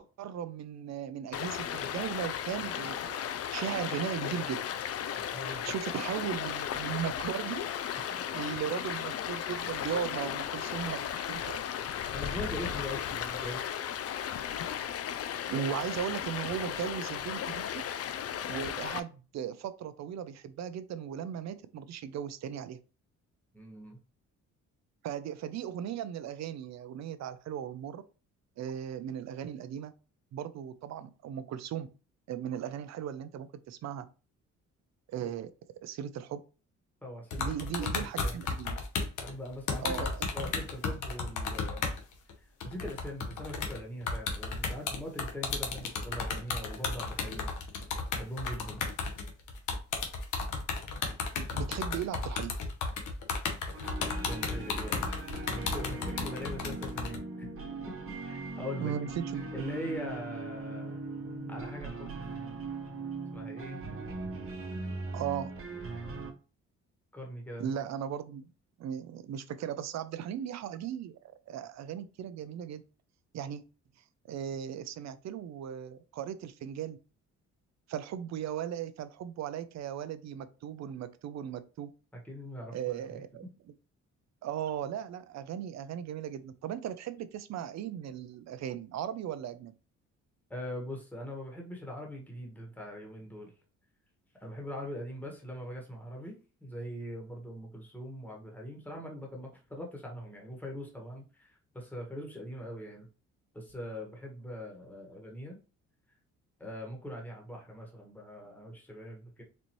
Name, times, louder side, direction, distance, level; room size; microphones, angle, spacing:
voice 1, 0.2-3.2 3.5-4.6 5.6-7.6 8.3-11.6 15.5-17.8 18.4-22.8 25.0-28.0 28.6-29.9 30.3-31.9 32.3-34.0 35.1-35.5 35.8-36.4 37.4-38.8 39.8-40.5 51.3-52.5 58.8-59.7 65.1-65.5 67.6-68.5 68.8-72.8 73.3-73.6 74.3-77.0 77.9-81.9 82.7-83.4 84.4-89.7, right 9 dB, 65° right, 0.5 m, -37 dB
Stream, 1.3-19.0, left 9 dB, 50° left, 0.5 m, -35 dB
voice 2, 5.3-5.6 12.1-13.6 23.5-24.0 35.2-35.3 37.0-38.4 39.2-41.9 42.4-47.5 48.1-48.8 54.3-55.0 55.5-57.5 58.2-58.9 59.5-61.0 61.5-62.4 63.3-63.8 67.1-67.7 82.2-83.2 90.5-93.5 94.4-96.4 96.6-103.1 103.5-105.6 106.6-109.4, equal, 5° left, 1.3 m, -42 dB
sound 1, 37.3-42.0 42.3-42.4 42.6-57.2, left 4 dB, 80° left, 1.0 m, -33 dB
sound 2, 53.7-66.3, right 3 dB, 45° right, 1.0 m, -40 dB
4.3 x 2.6 x 3.0 m
cardioid pair, 90°, 30 cm